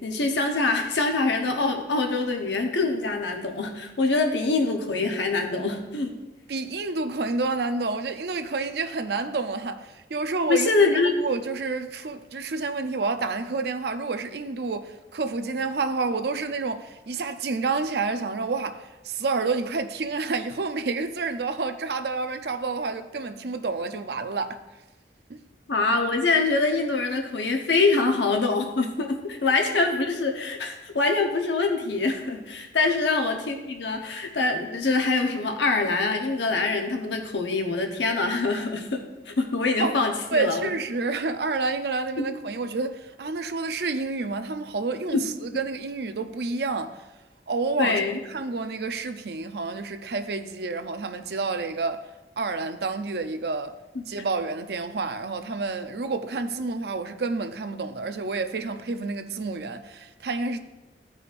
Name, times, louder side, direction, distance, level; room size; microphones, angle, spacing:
voice 1, 0.0-6.1 10.5-11.1 25.7-39.0 39.3-40.7 42.2-42.3 45.1-45.2 47.8-48.2 53.9-54.0, left 3 dB, 85° left, 0.9 m, -24 dB
voice 2, 6.5-24.6 25.3-25.4 32.8-32.9 39.8-40.0 40.3-47.0 47.5-48.0 48.3-52.1 52.4-53.8 54.1-60.6, right 3 dB, 65° right, 0.5 m, -29 dB
14.5 x 4.9 x 2.5 m
head